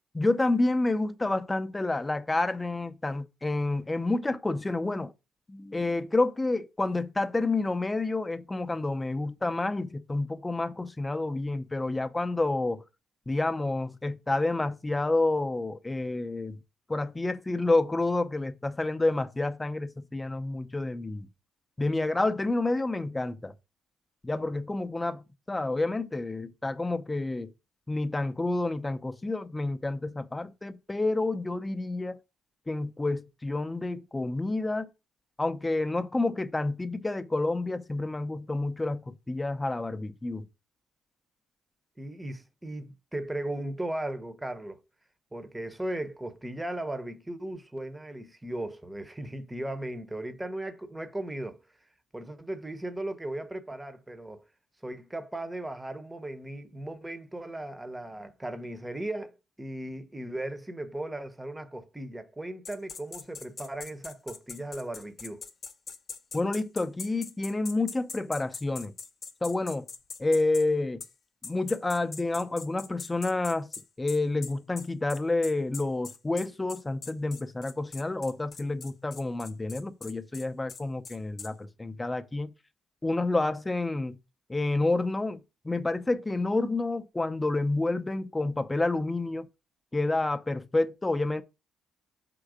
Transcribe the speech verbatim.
Yo también me gusta bastante la, la carne tan- en, en muchas cocciones. Bueno, eh, creo que cuando está a término medio es como cuando me gusta más y si está un poco más cocinado bien, pero ya cuando, digamos, está demasiado, eh, por así decirlo, crudo, que le está saliendo demasiada sangre, eso sí ya no es mucho de mi, de mi agrado. El término medio me encanta. Ya, porque es como que una, o sea, obviamente, está como que ni tan crudo ni tan cocido, me encanta esa parte, pero yo diría que en cuestión de comida, aunque no es como que tan típica de Colombia, siempre me han gustado mucho las costillas a la barbecue. Y, y- y te pregunto algo, Carlos, porque eso de costilla a la barbecue suena delicioso, definitivamente. Ahorita no he, no he comido, por eso te estoy diciendo lo que voy a preparar, pero soy capaz de bajar un momeni- un momento a la, a la carnicería y, y ver si me puedo lanzar una costilla. Cuéntame cómo se preparan esas costillas a la barbecue. Bueno, listo, aquí tienen muchas preparaciones. O sea, bueno, eh, muchas, a- de- a- algunas personas eh, les gustan quitarle los huesos antes de empezar a cocinar, otras sí les gusta como mantenerlos, pero ya eso ya va como que en, la, pers- en cada quien. Unos lo hacen en horno. Me parece que en horno, cuando lo envuelven con papel aluminio, queda perfecto. Obviamente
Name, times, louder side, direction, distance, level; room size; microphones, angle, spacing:
voice 1, 0.1-5.1 5.5-12.8 13.3-16.6 16.9-21.3 21.8-23.5 24.2-27.5 27.9-32.2 32.7-34.9 35.4-40.5 66.3-68.9 69.4-69.9 70.2-71.0 71.4-73.7 74.0-82.5 83.0-84.2 84.5-89.5 89.9-91.4, left 2 dB, 15° left, 0.7 m, -29 dB
voice 2, 42.0-44.8 45.3-51.6 52.1-54.4 54.8-65.5, right 1 dB, 10° right, 0.9 m, -37 dB
sound 1, 62.6-70.7 71.0-71.1 71.4-81.5, left 5 dB, 45° left, 0.8 m, -42 dB
5.6 x 3.8 x 4.9 m
cardioid pair, 90°, 0 cm